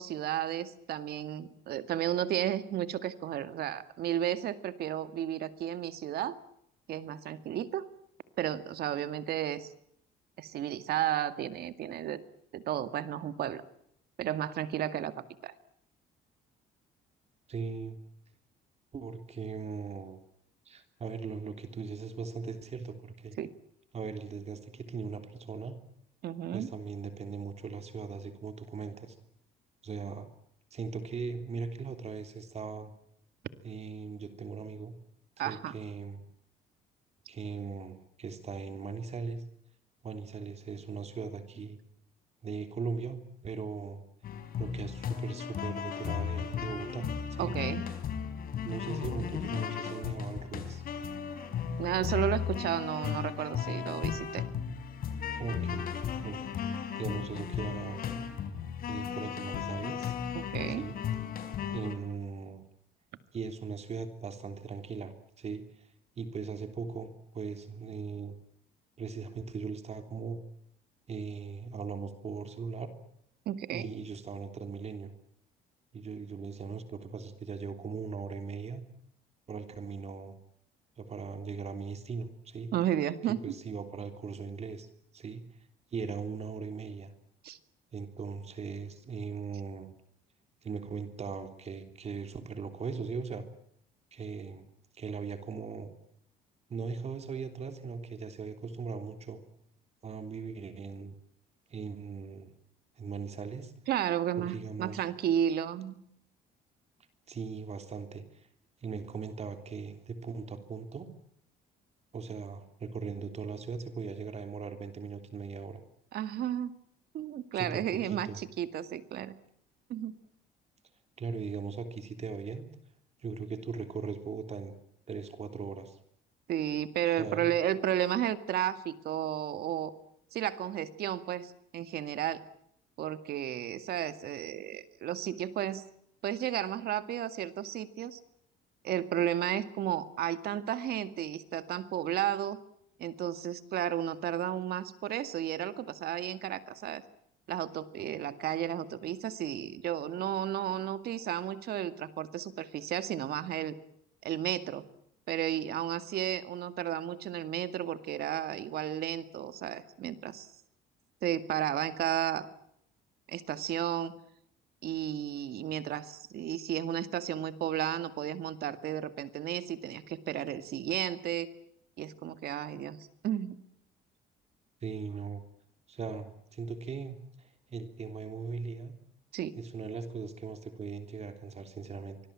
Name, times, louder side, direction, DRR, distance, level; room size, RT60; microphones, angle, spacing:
voice 1, 0.0-6.4 6.9-7.8 8.4-9.7 10.4-12.2 12.5-13.6 14.2-15.1 15.4-15.5 23.4-23.5 26.2-26.7 35.4-35.7 47.4-47.8 51.8-54.4 60.3-60.8 73.5-73.9 82.7-83.4 87.4-87.6 103.9-106.0 116.1-116.7 117.1-119.3 119.9-120.1 126.5-129.9 130.3-132.4 133.0-135.8 136.2-138.2 138.8-142.6 143.0-147.0 147.5-153.8 154.2-154.8 155.3-160.5 161.2-162.5 163.3-164.2 164.8-171.5 172.0-173.0 173.2-173.6 179.3-179.6, right 11 dB, 65° right, 12 dB, 2.1 m, -33 dB
voice 2, 17.5-18.0 18.9-20.2 20.6-23.4 23.9-25.8 26.5-29.2 29.8-30.3 30.7-32.9 33.6-35.0 35.4-36.2 37.3-39.4 40.0-41.8 42.4-44.0 44.6-47.6 48.6-50.8 55.4-56.4 56.9-58.0 58.9-60.2 60.7-61.0 61.7-62.6 63.3-65.9 66.2-68.3 69.0-70.4 71.1-72.9 73.7-75.1 75.9-78.8 79.5-80.4 81.0-82.7 83.4-84.9 85.1-85.4 85.9-87.1 87.9-89.9 90.6-93.4 94.1-94.7 94.9-95.9 96.7-99.4 100.0-101.1 101.7-102.5 103.0-103.7 104.4-105.0 107.3-108.5 108.8-111.1 112.1-115.8 117.5-118.4 121.2-122.7 123.2-124.7 125.1-126.0 127.2-127.5 174.8-175.4 175.9-178.9 179.6-182.2, right 5 dB, 40° right, 8 dB, 3.3 m, -39 dB
sound 1, 44.2-61.9, left 8 dB, 60° left, 4.8 m, -35 dB
25.5 x 20.5 x 8.9 m, 0.70 s
cardioid pair, 110°, 17 cm